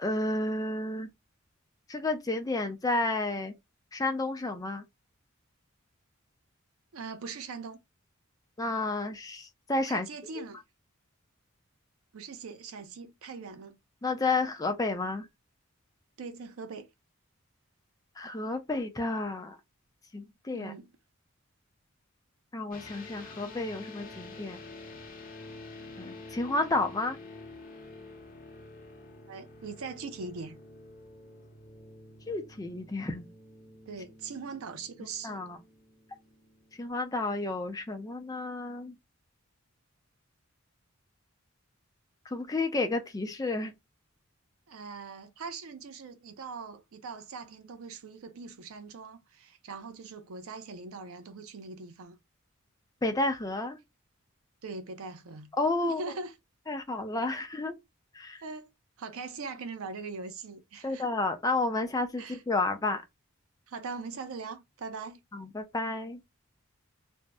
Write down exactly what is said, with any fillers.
嗯，这个景点在山东省吗？呃，不是山东，那是在快陕西？接近了，不是写陕西，太远了。那在河北吗？对，在河北。河北的景点，嗯，让我想想，河北有什么景点？嗯，秦皇岛吗？呃，你再具体一点。具体一点，对，秦皇岛是一个市。岛，秦皇岛有什么呢？可不可以给个提示？呃，它是就是一到一到夏天都会属于一个避暑山庄，然后就是国家一些领导人啊都会去那个地方。北戴河？对，北戴河。哦，太好了。嗯，好开心啊，跟着玩这个游戏。对的，那我们下次继续玩儿吧。好的，我们下次聊，拜拜。好，拜拜。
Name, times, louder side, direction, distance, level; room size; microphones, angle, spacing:
voice 1, 0.0-1.1 1.9-3.5 3.9-4.8 8.6-10.1 14.0-15.3 18.2-19.6 20.1-20.7 22.5-24.6 26.0-27.2 32.3-33.3 35.2-35.6 36.8-38.9 42.3-43.7 53.0-53.8 55.6-56.0 56.7-57.8 58.1-58.4 60.8-63.0 65.3-66.2, left 2 dB, 15° left, 0.4 m, -31 dB
voice 2, 6.9-7.8 9.9-10.6 12.1-13.8 16.2-16.9 20.5-20.9 29.3-30.6 33.9-35.4 44.7-52.2 54.6-55.5 55.8-56.3 58.4-58.7 59.0-61.1 62.2-62.4 63.7-65.2, right 4 dB, 80° right, 0.5 m, -41 dB
sound 1, 22.7-36.9, left 2 dB, 40° left, 0.8 m, -48 dB
2.6 x 2.0 x 3.3 m
head